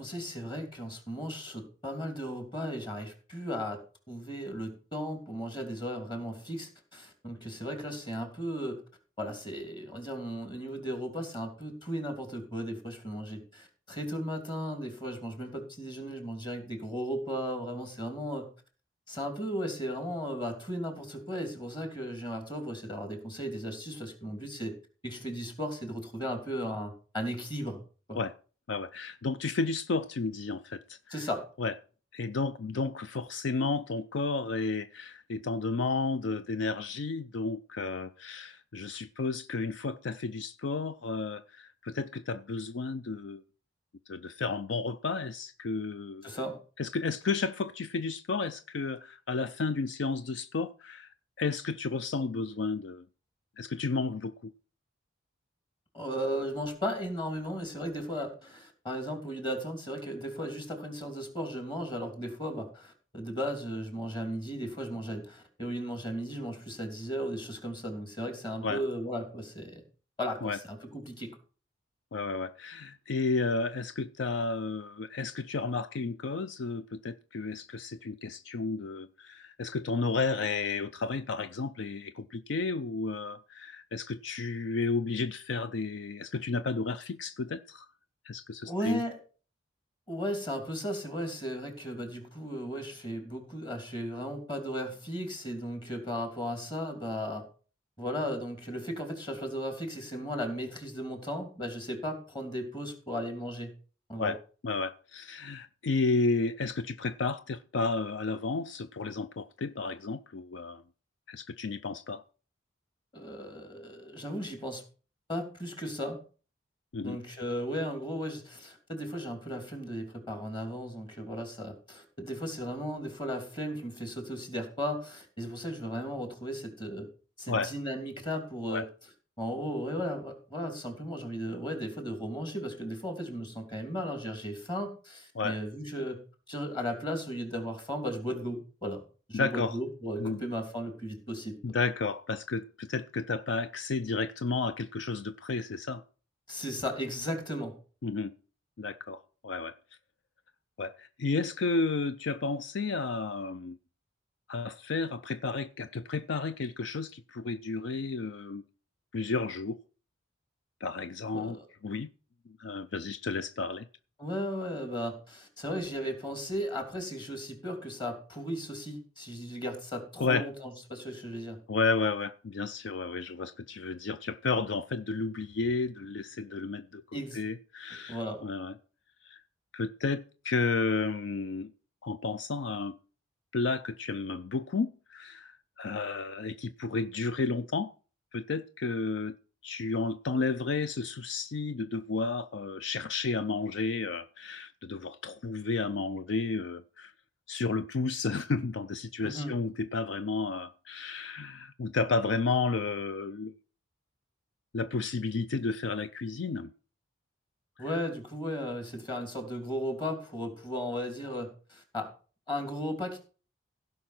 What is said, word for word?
Tu sais, c'est vrai qu'en ce moment, je saute pas mal de repas et j'arrive plus à trouver le temps pour manger à des horaires vraiment fixes. Donc, heu, c'est vrai que là, c'est un peu, heu, voilà, c'est on va dire mon au niveau des repas, c'est un peu tout et n'importe quoi. Des fois, je peux manger très tôt le matin, des fois, je mange même pas de petit déjeuner, je mange direct des gros repas. Vraiment, c'est vraiment, heu, c'est un peu ouais, c'est vraiment, heu, bah, tout et n'importe quoi et c'est pour ça que je viens vers toi pour essayer d'avoir des conseils et des astuces parce que mon but, c'est dès que je fais du sport, c'est de retrouver un peu un un équilibre, quoi. Ouais, ouais, ouais. Donc tu fais du sport, tu me dis, en fait? C'est ça. Ouais, et donc donc forcément ton corps est est en demande d'énergie, donc heu, je suppose qu'une fois que tu as fait du sport, heu, peut-être que tu as besoin de de de faire un bon repas? Est-ce que C'est ça. est-ce que est-ce que chaque fois que tu fais du sport, est-ce qu'à la fin d'une séance de sport, est-ce que tu ressens le besoin de est-ce que tu manges beaucoup? Heu, je mange pas énormément, mais c'est vrai que des fois, par exemple, au lieu d'attendre, c'est vrai que des fois, juste après une séance de sport, je mange, alors que des fois, bah, de base, heu, je mangeais à midi, des fois je mangeais et au lieu de manger à midi, je mange plus à dix heures ou des choses comme ça. Donc c'est vrai que c'est un peu, Ouais, heu, voilà quoi, c'est voilà quoi, ouais. c'est un peu compliqué quoi. Ouais, ouais, ouais, et heu, est-ce que tu as, heu, est-ce que tu as remarqué une cause? Heu, peut-être que est-ce que c'est une question de est-ce que ton horaire est au travail, par exemple, est est compliqué? Ou, heu, est-ce que tu es obligé de faire des est-ce que tu n'as pas d'horaire fixe, peut-être? Est-ce que ce serait une Ouais, ouais, c'est un peu ça, c'est vrai c'est vrai que, bah, du coup, heu, ouais, je fais beaucoup ah, je fais vraiment pas d'horaire fixe et donc heu, par rapport à ça, bah, voilà, donc le fait qu'en fait, je fasse pas d'horaire fixe et que c'est moi la maîtrise de mon temps, bah, je sais pas prendre des pauses pour aller manger, en ouais, gros. ouais, ouais, et est-ce que tu prépares tes repas, heu, à l'avance pour les emporter, par exemple, ou, heu, est-ce que tu n'y penses pas? Heu, j'avoue que j'y pense pas plus que ça. Mmh mh. Donc heu, ouais, en gros, ouais, j en fait, des fois, j'ai un peu la flemme de les préparer en avance, donc heu, voilà, ça en fait, des fois, c'est vraiment des fois la flemme qui me fait sauter aussi des repas et c'est pour ça que je veux vraiment retrouver cette, heu, cette Ouais, dynamique-là pour, ouais, heu, en gros, ouais, voilà, voi voilà, tout simplement, j'ai envie de ouais, des fois, de remanger parce que des fois, en fait, je me sens quand même mal, hein. Je veux dire, j'ai faim, ouais. mais heu, vu que je tu vois, à la place, au lieu d'avoir faim, bah, je bois de l'eau, voilà. Je bois de D'accord. l'eau pour, heu, couper ma faim le plus vite possible, quoi. D'accord, parce que peut-être que tu as pas accès directement à quelque chose de prêt, c'est ça? C'est ça, exactement. Mmh mh. D'accord, ouais, ouais, ouais, et est-ce que tu as pensé à, mmh, à faire à préparer à te préparer quelque chose qui pourrait durer, heu, plusieurs jours? Par exemple Heu oui, heu, vas-y, je te laisse parler. Ouais, ouais, ouais, bah, c'est vrai que j'y avais pensé. Après, c'est que j'ai aussi peur que ça pourrisse aussi, si je garde ça trop Ouais, longtemps. Je sais pas si tu vois ce que je veux dire? ouais, ouais, ouais, bien sûr, ouais, ouais, je vois ce que tu veux dire. Tu as peur de en fait, de l'oublier, de le laisser de le mettre de Ex côté. Ouais, voilà. ouais. Peut-être que, mmh, en pensant à un plat que tu aimes beaucoup, heu, et qui pourrait durer longtemps, peut-être que tu en t'enlèverais ce souci de devoir, heu, chercher à manger, heu, de devoir trouver à manger, heu, sur le pouce dans des Mmh situations mh. où tu es pas vraiment, heu, où tu as pas vraiment le le la possibilité de faire la cuisine. Ouais, du coup, ouais, heu, essayer de faire une sorte de gros repas pour, heu, pouvoir, on va dire, heu, ah, un gros repas qui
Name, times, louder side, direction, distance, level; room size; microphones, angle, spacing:
voice 1, 0.0-3.8 4.1-8.8 9.2-18.5 19.1-24.7 25.0-27.8 28.1-28.2 31.1-31.4 46.2-46.6 55.9-69.8 70.2-71.3 88.7-89.2 90.1-97.5 98.0-103.7 104.1-104.3 113.1-114.8 115.3-116.2 117.0-127.1 127.4-128.8 129.4-136.2 136.5-139.0 139.3-141.6 146.5-147.7 161.3-161.6 164.2-171.6 177.1-177.4 178.1-178.4 199.2-199.5 207.8-212.1 212.5-213.2, equal, 25° left, 2.9 m, -36 dB
voice 2, 28.7-31.3 31.6-31.7 32.1-43.4 44.1-46.3 46.8-51.1 51.4-53.0 53.6-54.5 68.6-68.8 70.4-70.6 72.1-87.9 88.2-89.0 104.2-110.8 111.3-112.2 116.9-117.2 127.5-127.7 128.7-128.9 135.3-135.6 139.3-139.8 140.2-140.4 141.6-146.0 148.0-148.4 148.8-149.8 150.8-153.8 154.5-158.6 159.1-159.8 160.8-161.6 161.8-162.1 162.6-163.9 170.2-170.5 171.7-178.8 179.2-179.4 179.7-181.7 182.0-183.0 183.5-187.9 188.3-189.3 189.6-197.1 197.5-203.5 204.7-206.7, left 4 dB, 65° left, 0.5 m, -32 dB
16.0 x 5.5 x 5.9 m
head